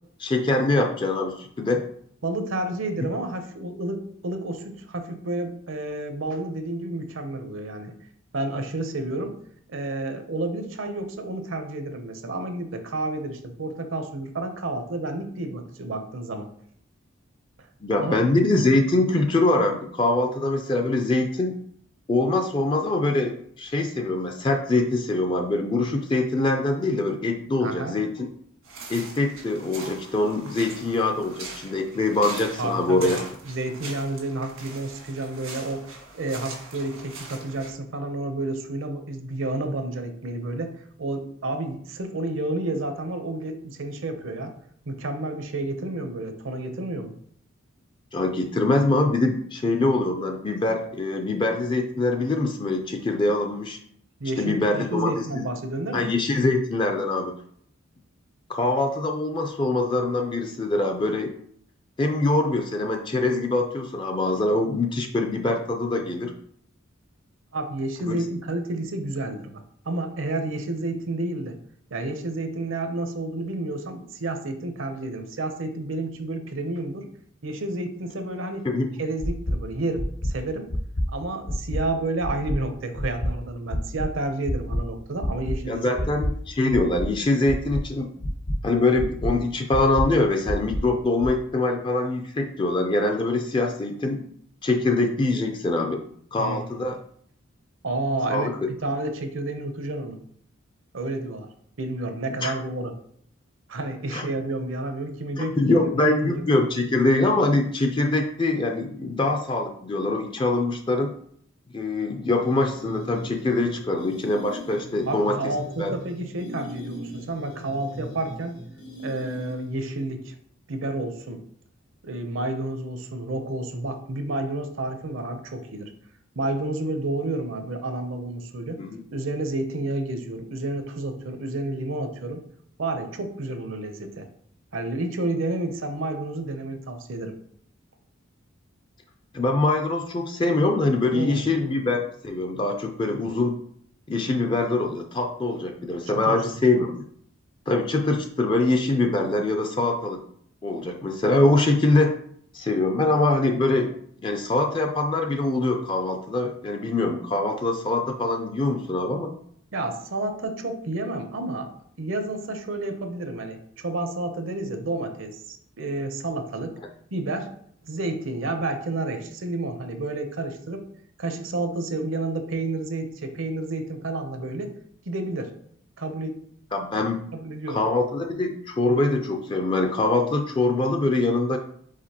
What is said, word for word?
Şekerli yapacaksın abi sütü de. Balı tercih ederim ama hafif ılık, ılık o süt hafif böyle e, ballı dediğin gibi mükemmel oluyor yani. Ben aşırı seviyorum. E, olabilir çay yoksa onu tercih ederim mesela. Ama gidip de kahvedir işte portakal suyu falan kahvaltıda benlik değil bakıcı baktığın zaman. Ya Ama bende bir de zeytin kültürü var abi. Kahvaltıda mesela böyle zeytin olmazsa olmaz ama böyle şey seviyorum ben. Sert zeytin seviyorum abi. Böyle buruşuk zeytinlerden değil de böyle etli olacak aha, zeytin. Etli etli olacak işte onun zeytinyağı da olacak. Şimdi ekmeği banacaksın aa, abi oraya. tabii zeytinyağının üzerine hafif limon sıkacaksın böyle o e, hafif böyle kekik atacaksın falan ona böyle suyuna bir yağına banacaksın ekmeğini böyle. O abi sırf onun yağını ye zaten var o bile seni şey yapıyor ya. Mükemmel bir şey getirmiyor mu böyle tona getirmiyor mu? Ya getirmez mi abi? Bir de şeyli olur onlar. Biber, e, biberli zeytinler bilir misin? Böyle çekirdeği alınmış. İşte Yeşil, biberli yeşil zeytinden domatesli. bahsediyorsun değil Ha, mi? yeşil zeytinlerden abi. Kahvaltıda olmazsa olmazlarından birisidir abi. Böyle hem yormuyor seni hemen çerez gibi atıyorsun abi ağzına. O müthiş böyle biber tadı da gelir. Abi yeşil Böyle zeytin kaliteliyse güzeldir bak. Ama eğer yeşil zeytin değil de yani yeşil zeytin ne- nasıl olduğunu bilmiyorsam siyah zeytin tercih ederim. Siyah zeytin benim için böyle premiumdur. Yeşil zeytin ise böyle hani çerezliktir böyle yerim, severim. Ama siyah böyle ayrı bir noktaya koyanlardanım ben. Siyah tercih ederim ana noktada ama yeşil ya ise zaten şey diyorlar yeşil zeytin için hani böyle onun içi falan alınıyor mesela hani mikroplu olma ihtimali falan yüksek diyorlar. Genelde böyle siyah zeytin çekirdekli yiyeceksin abi. hmm. Kahvaltıda Aa evet sağlıklı. bir tane de çekirdeğini yutacaksın onu. Öyle diyorlar. Bilmiyorum ne kadar doğru. Hani işe yarıyor mu yaramıyor. Kimi diyor ki Yok çekirdek ben yiyeceksin. yutmuyorum çekirdeğini ama hani çekirdekli yani daha sağlıklı diyorlar. O içe alınmışların e, yapım açısından tabii çekirdeği çıkarılıyor. İçine başka işte Abi domates, biber. kahvaltılıkta peki şey tercih ediyor musun sen? Ben kahvaltı yaparken eee, yeşillik, biber olsun, e, maydanoz olsun, roko olsun. Bak bir maydanoz tarifim var abi çok iyidir. Maydanozu böyle doğruyorum abi böyle anam babam usulü. Üzerine zeytinyağı geziyorum. Üzerine tuz atıyorum. Üzerine limon atıyorum. Var ya çok güzel oluyor lezzeti. Yani hiç öyle denemediysen maydanozu denemeni tavsiye ederim. Ben maydanoz çok sevmiyorum da hani böyle Hmm, yeşil biber seviyorum. Daha çok böyle uzun yeşil biberler oluyor. Tatlı olacak bir de. Mesela ben çıtır acı çıtır. sevmiyorum. Tabii çıtır çıtır böyle yeşil biberler ya da salatalık olacak mesela. Ve o şekilde seviyorum ben ama hani böyle yani salata yapanlar bile oluyor kahvaltıda. Yani bilmiyorum kahvaltıda salata falan yiyor musun abi ama Ya salata çok yiyemem ama yazınsa şöyle yapabilirim hani çoban salata deriz ya domates, e, salatalık, biber, zeytinyağı, belki nar ekşisi, limon hani böyle karıştırıp kaşık salatası yapıp yanında peynir, zeytin, şey, peynir, zeytin falan da böyle gidebilir. Kabul, et, ya ben kabul ediyorum. kahvaltıda bir de çorbayı da çok seviyorum. Yani kahvaltıda çorbalı böyle yanında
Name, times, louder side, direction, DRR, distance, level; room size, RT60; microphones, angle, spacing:
voice 1, 0.2-1.8 17.8-21.6 22.1-28.3 28.9-33.2 48.1-53.8 54.4-55.4 55.9-57.3 58.5-61.4 62.0-66.3 68.0-68.2 78.6-78.9 85.7-88.1 88.6-94.2 94.6-96.0 96.3-96.9 98.3-98.7 102.4-102.5 104.1-104.3 105.4-111.1 111.7-115.5 115.8-115.9 128.8-129.0 139.3-143.6 144.1-147.0 147.7-150.2 150.6-152.1 152.5-153.9 154.2-159.3 176.7-177.2 177.7-181.6, left 2 dB, 25° left, 4 dB, 0.3 m, -23 dB
voice 2, 2.2-7.9 8.3-9.3 9.7-16.5 18.0-18.2 19.0-19.2 27.6-28.0 32.6-33.2 33.4-35.9 36.1-44.5 44.9-47.1 54.2-56.1 67.5-71.5 71.9-77.1 77.4-78.7 79.0-80.7 81.1-85.9 96.4-96.8 97.8-100.2 100.9-101.5 101.8-102.9 103.7-106.4 115.1-118.6 119.0-120.3 120.7-121.4 122.0-125.9 126.4-128.8 129.1-132.4 132.8-134.3 134.7-137.3 141.1-141.5 146.3-146.4 159.7-161.7 162.0-166.8 167.1-167.5 167.8-170.8 171.2-174.7 175.1-175.5 176.0-176.4 177.3-177.8, right 2 dB, 70° right, 7 dB, 0.6 m, -30 dB
sound 1, 28.6-37.7, right 3 dB, 90° right, 1.5 m, -41 dB
sound 2, 79.2-79.5 80.0-80.3 80.7-81.0 81.5-81.8 82.2-82.6 83.0-83.3 83.7-84.1 84.5-84.8 85.2-85.6 86.0-86.3 86.7-87.1 87.5-87.8 88.2-88.6 89.0-89.3 89.7-90.0 90.5-90.8 91.2-91.3, equal, 45° left, 0.7 m, -27 dB
sound 3, 112.3-119.8, equal, 75° left, 1.1 m, -39 dB
4.9 x 3.8 x 2.8 m, 0.64 s
head